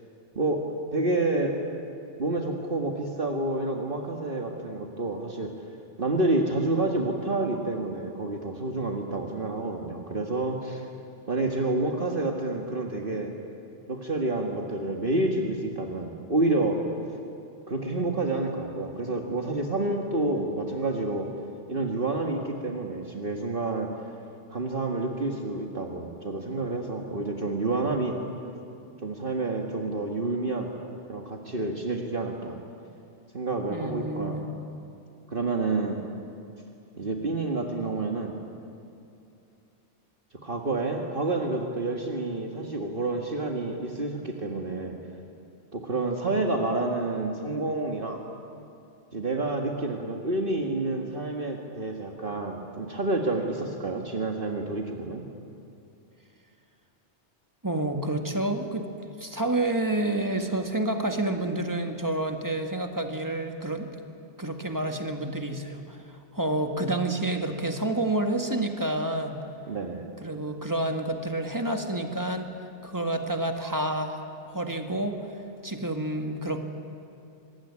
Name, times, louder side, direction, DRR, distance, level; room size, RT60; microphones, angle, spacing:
voice 1, 0.9-1.5 2.2-5.5 6.0-10.9 11.3-13.3 13.9-16.8 17.7-21.3 21.7-23.9 24.5-28.2 29.0-30.7 31.1-32.6 33.3-34.4 35.3-36.0 37.0-38.4 40.4-45.0 45.7-48.2 49.1-55.3 69.7-70.0, right 2 dB, 50° right, 1 dB, 2.0 m, -29 dB
voice 2, 33.7-34.4 57.6-58.9 59.2-63.9 64.4-69.4 70.2-72.5 72.8-76.6, right 1 dB, 15° right, 5 dB, 1.9 m, -29 dB
24.5 x 20.5 x 9.8 m, 2.7 s
omnidirectional pair, 1.2 m